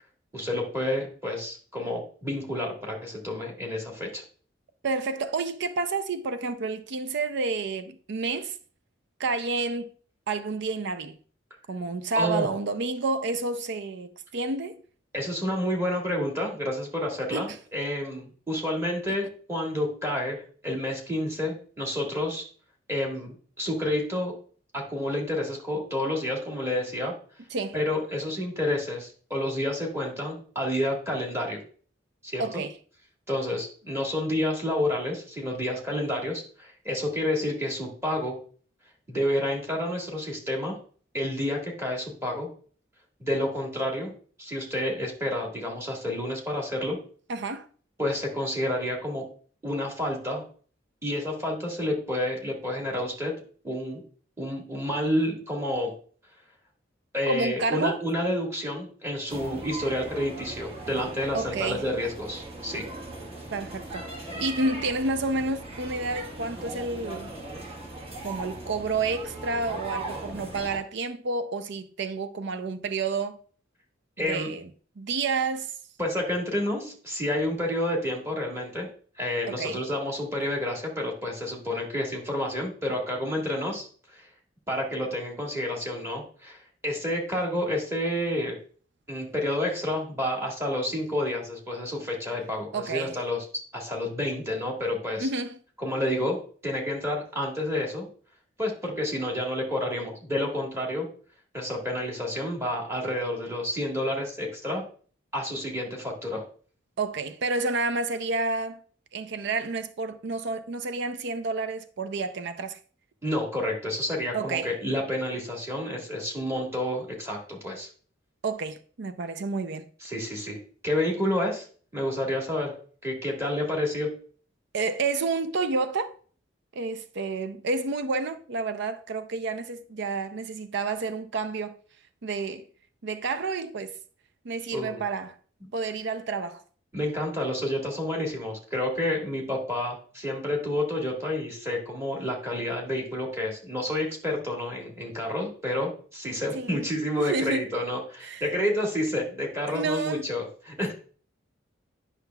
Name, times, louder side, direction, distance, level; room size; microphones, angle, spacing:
voice 1, 0.3-4.2 12.1-12.5 15.1-22.5 22.9-24.3 24.7-27.1 27.7-31.6 32.2-32.6 33.3-38.4 39.1-40.8 41.1-42.5 43.2-44.1 44.4-47.0 48.0-49.3 49.6-50.4 51.0-53.3 53.6-54.0 54.4-55.9 57.1-62.9 74.2-74.5 76.0-78.9 79.2-83.9 84.1-84.3 84.7-88.6 89.1-95.3 95.8-98.1 98.6-101.1 101.5-104.8 105.3-106.4 113.2-117.9 120.0-121.6 121.9-122.7 123.0-124.1 134.7-135.0 136.9-150.9, left 1 dB, 15° right, 1.7 m, -29 dB
voice 2, 4.8-8.6 9.2-9.9 10.3-11.2 11.7-14.8 17.3-17.6 27.5-27.8 32.4-32.7 47.3-47.7 57.3-58.0 61.3-61.8 63.5-64.0 64.4-67.3 68.2-73.4 74.2-74.6 75.0-75.7 79.6-79.8 92.7-93.2 95.2-95.6 107.0-108.8 109.1-112.8 114.3-114.7 118.4-119.9 124.7-126.1 126.7-131.8 132.2-132.6 133.0-133.9 134.4-135.3 135.7-136.6 146.5-146.8 147.1-147.6 148.2-148.4 149.7-150.2, right 3 dB, 65° right, 0.5 m, -29 dB
amb ext zoo many children quad, 59.3-70.8, right 2 dB, 30° right, 1.3 m, -39 dB
9.8 x 5.7 x 2.3 m
head